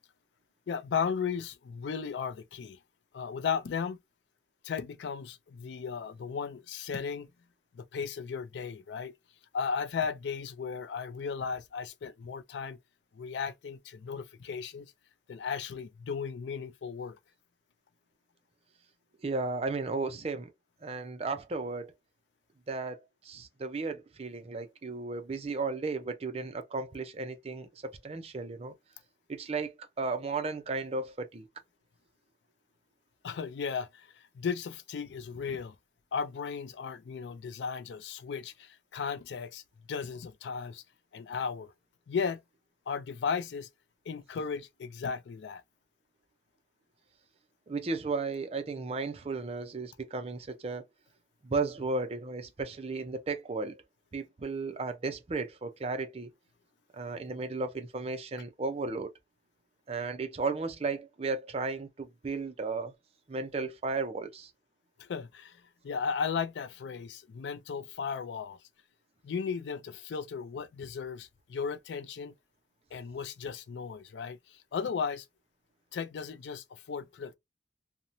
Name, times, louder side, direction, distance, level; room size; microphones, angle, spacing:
voice 1, 0.7-2.8 3.1-4.0 4.6-7.3 7.7-9.1 9.5-12.8 13.2-14.9 15.3-17.2 33.2-35.7 36.1-39.6 39.9-40.8 41.1-41.7 42.1-42.4 42.9-43.7 44.1-45.6 65.0-68.6 69.2-72.3 72.9-75.2 75.9-77.4, left 6 dB, 80° left, 0.4 m, -35 dB
voice 2, 19.2-20.5 20.8-21.9 22.7-28.7 29.3-31.5 47.7-50.8 51.4-53.8 54.1-56.3 56.9-59.1 59.9-62.9 63.3-64.5, right 3 dB, 35° right, 0.4 m, -34 dB
2.9 x 2.1 x 2.5 m
head